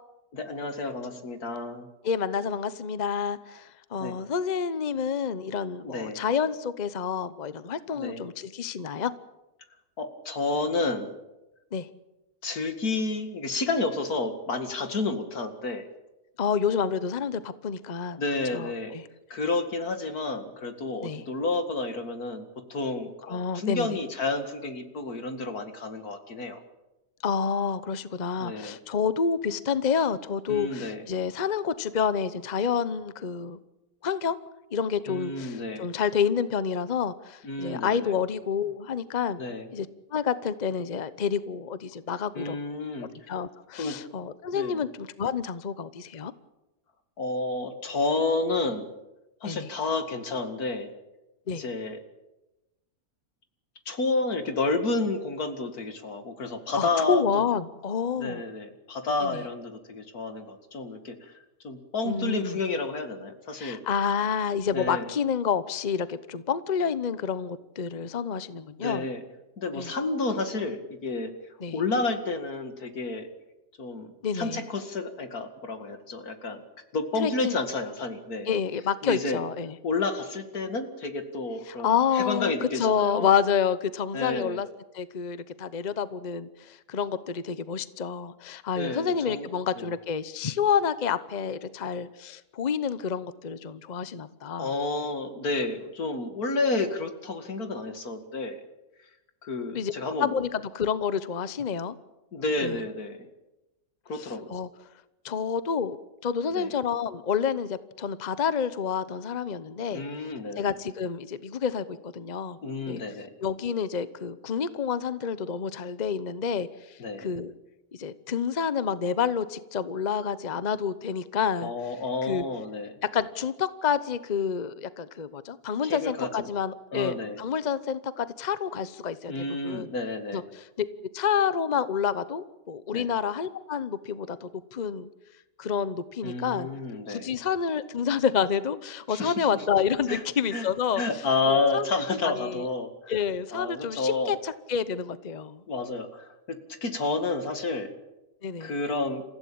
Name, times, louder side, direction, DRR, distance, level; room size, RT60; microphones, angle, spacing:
voice 1, 0.3-1.9 4.0-4.1 5.8-6.2 8.0-8.2 10.0-11.1 12.4-15.9 18.2-18.9 19.3-26.6 28.4-28.8 30.5-31.0 35.1-35.9 37.4-38.2 39.4-39.7 42.3-43.4 43.7-44.0 44.5-44.8 47.2-48.9 49.4-50.9 51.5-52.0 53.9-57.4 58.2-61.3 61.6-63.8 64.7-65.1 68.8-69.2 69.6-71.3 71.7-73.3 73.8-76.6 76.9-78.6 79.0-79.4 79.8-83.3 84.1-84.6 88.8-89.5 89.8-89.9 94.6-98.6 99.4-100.3 102.3-103.2 104.1-104.5 106.5-106.7 109.9-110.7 112.6-113.3 117.0-117.3 121.6-122.9 125.8-126.5 126.9-127.4 129.3-130.4 132.9-133.1 136.2-137.3 139.1-139.6 140.1-140.2 140.5-140.7 141.0-142.9 143.5-144.4 145.7-147.9 148.6-149.2, left 3 dB, 90° left, 7 dB, 2.6 m, -30 dB
voice 2, 2.0-9.1 11.7-11.9 16.4-18.2 18.5-19.0 21.0-21.2 23.3-24.0 27.2-33.6 34.0-34.4 34.7-39.4 39.7-42.6 43.3-46.3 49.4-49.7 51.5-51.6 56.7-58.4 59.2-59.4 62.0-62.6 63.6-69.1 69.7-69.9 71.6-71.8 74.2-74.6 77.2-77.6 78.5-79.7 81.7-84.7 84.9-94.7 99.7-99.9 100.2-101.9 102.6-102.8 104.5-104.7 105.2-110.0 110.6-112.6 112.9-113.0 113.4-116.7 117.2-117.5 118.0-121.7 122.3-122.5 123.1-129.3 129.6-129.9 130.3-130.4 131.1-135.1 135.6-136.7 137.1-141.0 141.5-141.9 142.3-142.7 143.1-145.6 148.4-148.7, left 7 dB, 35° left, 14 dB, 0.9 m, -28 dB
28.0 x 15.5 x 8.7 m, 1.0 s
omnidirectional pair, 1.5 m